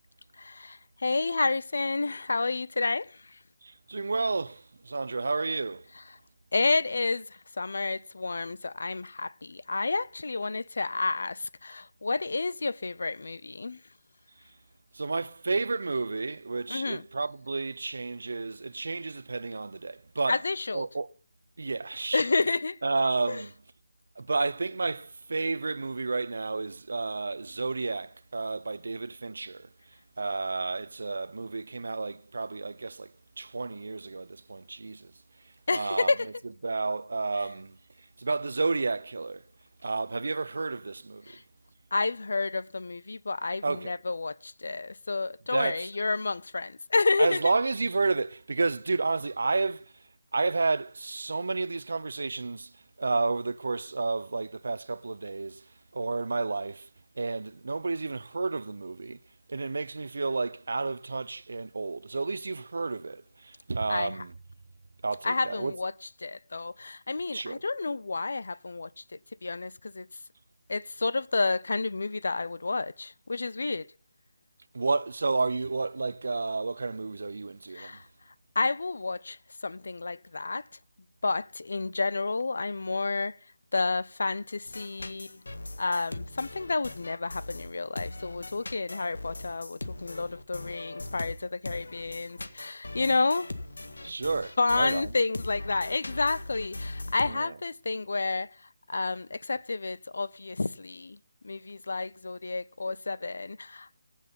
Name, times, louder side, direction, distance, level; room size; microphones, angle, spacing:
voice 1, 0.4-3.4 6.5-13.8 16.7-17.0 20.3-20.9 22.1-22.8 23.3-23.4 35.7-36.3 41.3-41.4 41.9-47.4 63.9-64.2 65.2-65.9 66.2-69.0 69.4-70.1 70.7-73.9 77.7-78.1 78.6-80.6 81.2-83.4 83.7-85.4 85.8-93.5 94.6-98.5 98.9-101.2 101.4-103.9, left 3 dB, 65° left, 0.6 m, -30 dB
voice 2, 3.6-5.8 14.9-20.4 20.7-21.1 21.6-22.2 22.8-23.5 24.2-29.7 30.2-33.1 33.4-35.1 35.7-36.1 36.6-37.8 38.2-39.4 39.8-41.2 43.6-43.9 45.5-45.8 47.2-49.9 50.3-52.7 53.0-55.6 55.9-56.9 57.2-59.2 59.5-64.3 65.0-65.7 67.3-67.6 74.7-78.0 94.0-95.1 97.2-97.5, right 3 dB, 65° right, 0.7 m, -31 dB
sound 1, 84.6-97.3, left 2 dB, 85° left, 1.9 m, -40 dB
15.0 x 7.4 x 5.7 m
figure-of-eight pair, 175°, 0 cm